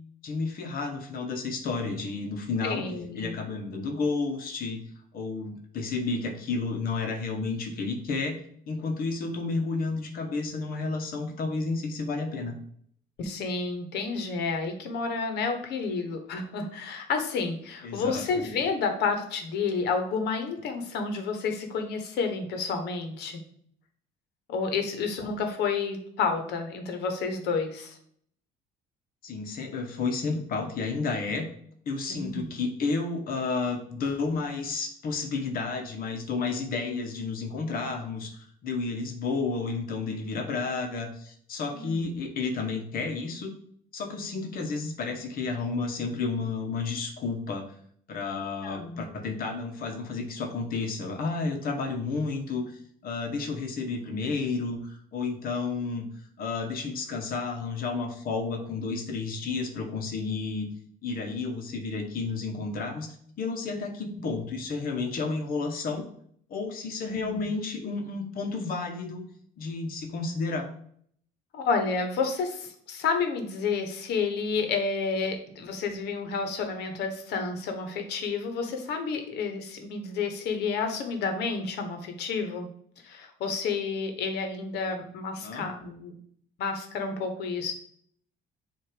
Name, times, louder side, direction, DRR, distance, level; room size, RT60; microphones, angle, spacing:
voice 1, 0.2-2.9 3.1-4.8 5.1-8.4 8.7-12.5 17.8-18.4 24.9-25.3 29.2-31.5 31.9-43.5 43.9-47.6 48.1-56.1 56.4-60.7 61.0-66.0 66.5-69.2 69.6-70.7 85.4-85.7, left 4 dB, 60° left, 4 dB, 1.2 m, -31 dB
voice 2, 2.6-3.4 13.2-23.4 24.5-28.0 32.1-32.5 41.7-42.2 48.6-49.0 67.0-67.4 71.5-82.7 83.0-86.2 86.6-87.7, left 4 dB, 80° left, 6 dB, 1.3 m, -30 dB
7.6 x 2.9 x 5.1 m, 0.62 s
cardioid pair, 110°, 17 cm